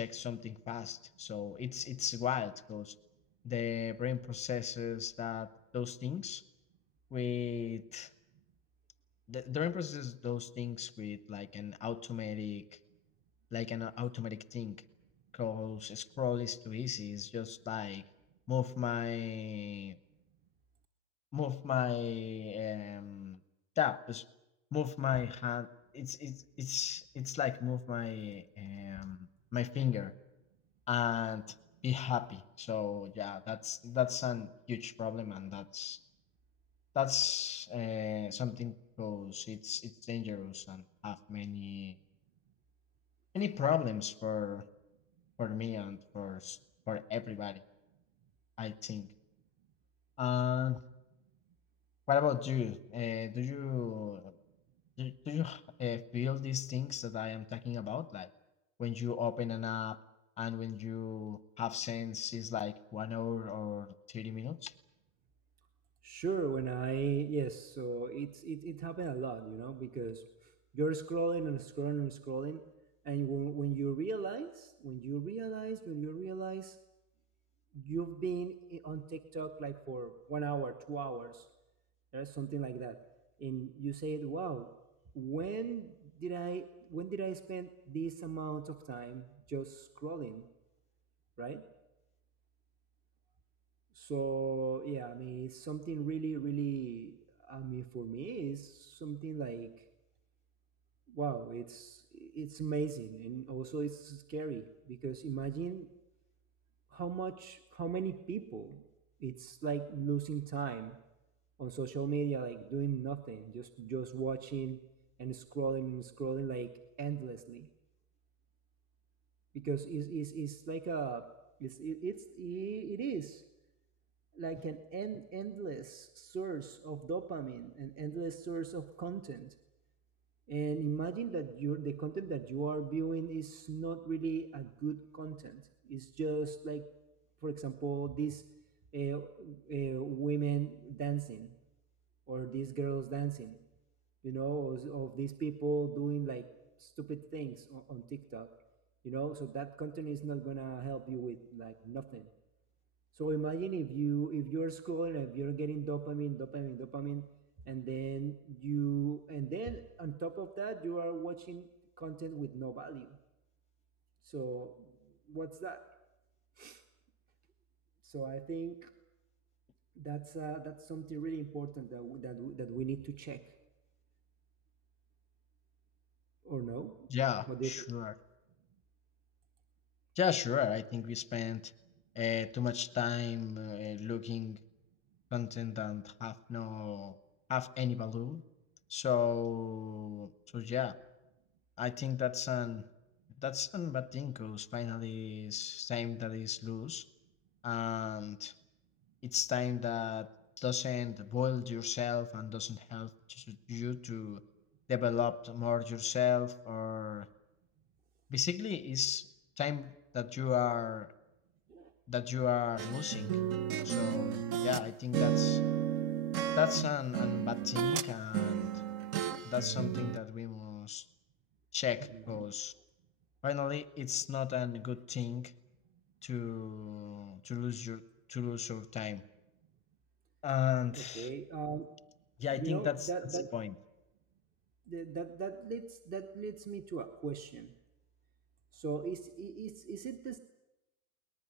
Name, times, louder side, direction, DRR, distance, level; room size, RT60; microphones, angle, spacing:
voice 1, 0.0-2.9 3.4-6.4 7.1-8.1 9.3-12.7 13.5-14.8 15.3-18.0 18.5-20.0 21.3-23.4 23.8-24.2 24.7-30.1 30.9-31.6 31.8-36.0 36.9-41.9 43.3-44.7 45.4-46.6 46.9-47.6 48.6-49.1 50.2-50.8 52.1-54.3 55.0-58.3 58.8-60.0 60.4-64.7 177.1-178.1 180.2-181.7 182.2-184.6 185.3-187.1 187.5-188.4 188.9-191.0 191.8-192.9 193.4-197.0 197.6-198.5 199.2-200.3 200.6-204.4 204.9-207.3 208.3-209.3 209.6-211.1 212.1-213.4 213.8-215.6 216.5-218.7 219.4-221.1 221.7-222.7 223.4-225.5 226.2-228.0 228.3-229.2 230.4-231.3 232.4-233.7, left 9 dB, 15° left, 17 dB, 0.8 m, -35 dB
voice 2, 66.0-72.6 73.0-76.8 77.7-81.5 82.1-83.0 83.4-84.7 85.1-90.5 91.4-91.6 93.9-97.2 97.5-99.8 101.1-105.9 106.9-108.8 109.2-111.0 111.6-114.8 115.2-116.7 117.0-117.7 119.5-121.3 121.6-123.4 124.3-129.5 130.5-136.9 137.4-138.4 138.9-141.5 142.3-143.6 144.2-146.5 146.8-148.5 149.0-152.3 153.1-157.3 157.7-161.7 162.0-163.2 164.2-164.9 165.3-165.8 166.6-166.8 168.0-168.9 170.0-173.5 176.4-177.1 177.5-177.7 211.7-211.9 222.1-222.5 230.9-231.9 232.5-233.5 234.9-237.7 238.7-240.4, right 6 dB, 20° right, 11 dB, 1.0 m, -38 dB
sound 1, 212.8-214.9 215.1-218.1 218.3-220.2, right 10 dB, 45° right, 1.1 m, -33 dB
22.0 x 19.5 x 9.7 m, 0.96 s
supercardioid pair, 140°, 40 cm